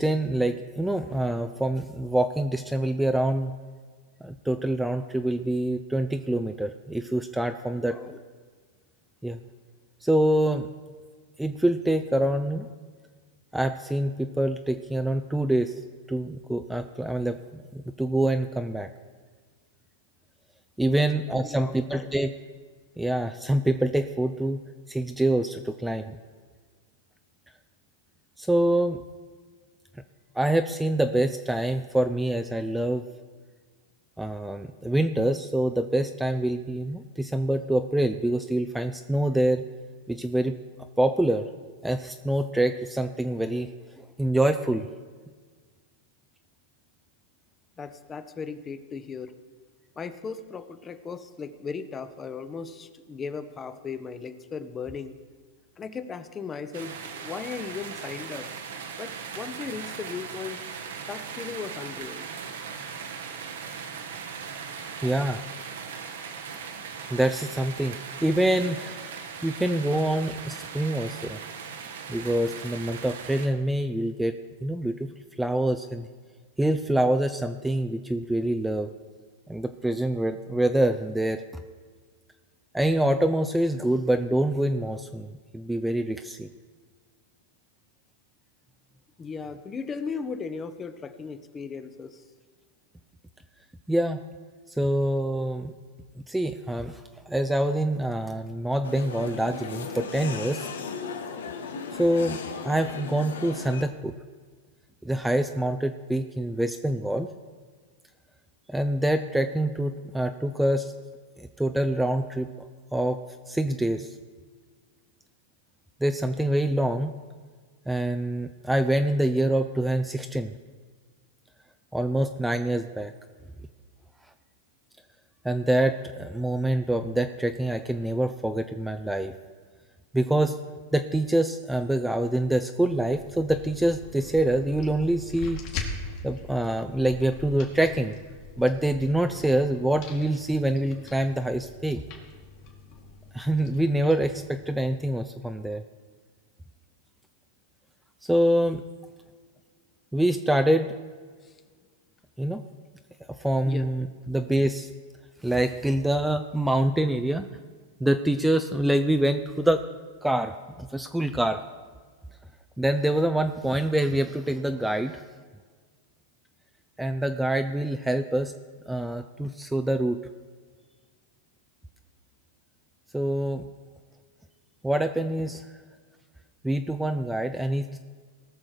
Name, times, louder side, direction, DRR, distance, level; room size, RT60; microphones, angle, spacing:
voice 1, 0.0-3.6 4.2-8.0 9.2-9.4 10.0-10.7 11.4-12.7 13.5-15.7 16.1-18.9 20.8-22.3 23.0-24.6 24.9-26.2 28.4-29.0 30.3-33.0 34.2-39.6 40.1-40.5 41.0-41.4 41.8-43.7 44.2-44.9 65.0-65.4 67.1-68.0 68.2-71.4 72.1-75.1 75.4-76.1 76.6-78.9 79.5-81.4 82.7-86.5 93.9-94.2 94.8-95.7 96.3-100.7 101.9-102.4 102.6-104.1 105.0-107.3 108.7-110.9 111.4-112.5 112.9-113.2 113.5-114.2 116.0-117.1 117.9-120.5 121.9-123.1 125.4-129.3 130.1-130.6 130.9-135.6 136.2-138.2 138.6-142.0 143.3-145.8 148.2-148.8 150.1-150.9 152.4-152.6 153.4-154.9 155.4-157.5 158.0-159.8 160.2-161.6 162.8-165.2 167.0-168.5 168.9-170.2 173.1-173.7 174.8-175.7 176.6-178.0, right 1 dB, 5° right, 7 dB, 0.5 m, -25 dB
voice 2, 7.7-8.2 20.9-21.0 21.5-22.2 47.8-49.3 50.0-55.2 55.8-58.5 59.0-60.6 61.1-62.3 89.2-92.2 151.4-151.5 153.6-153.9, left 5 dB, 20° left, 11 dB, 0.8 m, -37 dB
sound 1, 56.7-73.5, right 6 dB, 80° right, 1.1 m, -39 dB
sound 2, 98.8-103.8, left 5 dB, 85° left, 1.0 m, -36 dB
sound 3, 132.9-145.1, left 3 dB, 55° left, 2.3 m, -42 dB
18.0 x 6.3 x 4.9 m, 1.5 s
hypercardioid pair, 115°, 0 cm